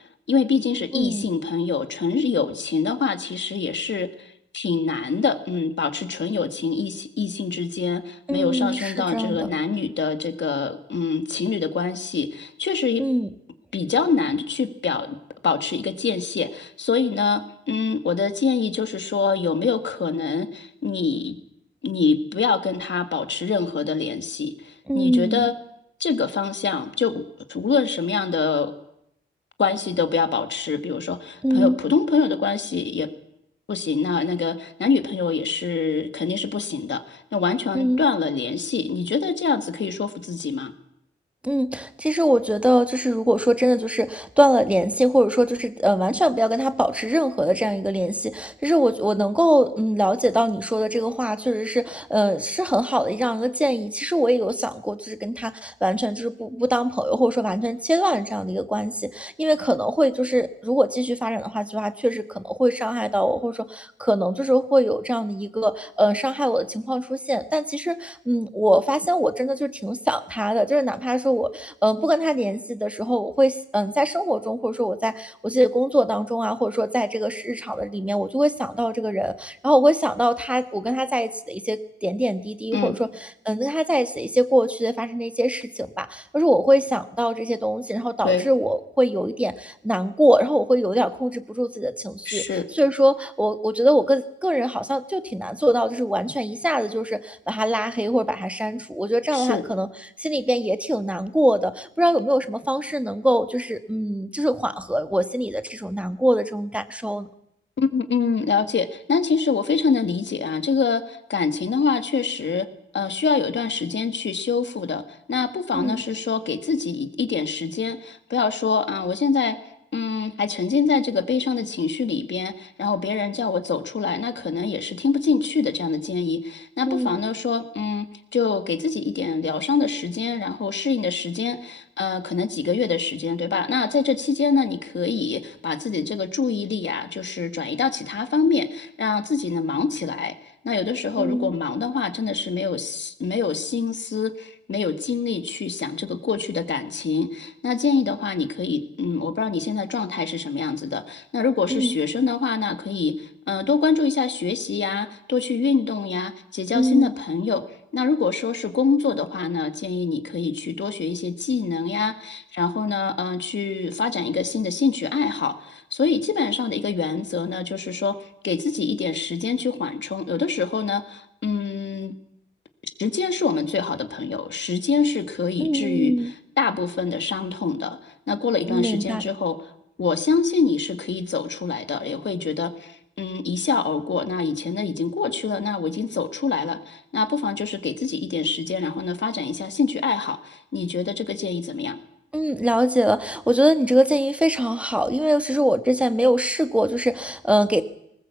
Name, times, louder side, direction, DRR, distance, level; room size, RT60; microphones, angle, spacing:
voice 1, 0.3-13.0 13.7-15.2 15.4-17.4 17.7-21.4 21.8-25.5 26.0-27.2 27.5-28.7 29.6-33.1 33.7-40.7 82.7-82.9 88.2-88.4 92.3-92.6 99.3-99.6 107.8-112.7 112.9-115.0 115.3-119.6 119.9-128.1 128.3-140.3 140.6-157.6 157.9-172.1 173.0-179.7 180.0-192.0, left 5 dB, 65° left, 10 dB, 1.8 m, -25 dB
voice 2, 0.9-1.3 8.3-9.5 13.0-13.3 24.9-25.5 31.4-31.7 37.7-38.0 41.4-92.4 92.7-99.9 100.2-107.3 115.7-116.0 126.9-127.2 141.2-141.5 151.7-152.0 156.7-157.1 175.6-176.3 178.7-179.2 192.3-197.8, equal, 5° right, 11 dB, 1.5 m, -22 dB
19.5 x 19.5 x 8.3 m, 0.75 s
cardioid pair, 80°, 20 cm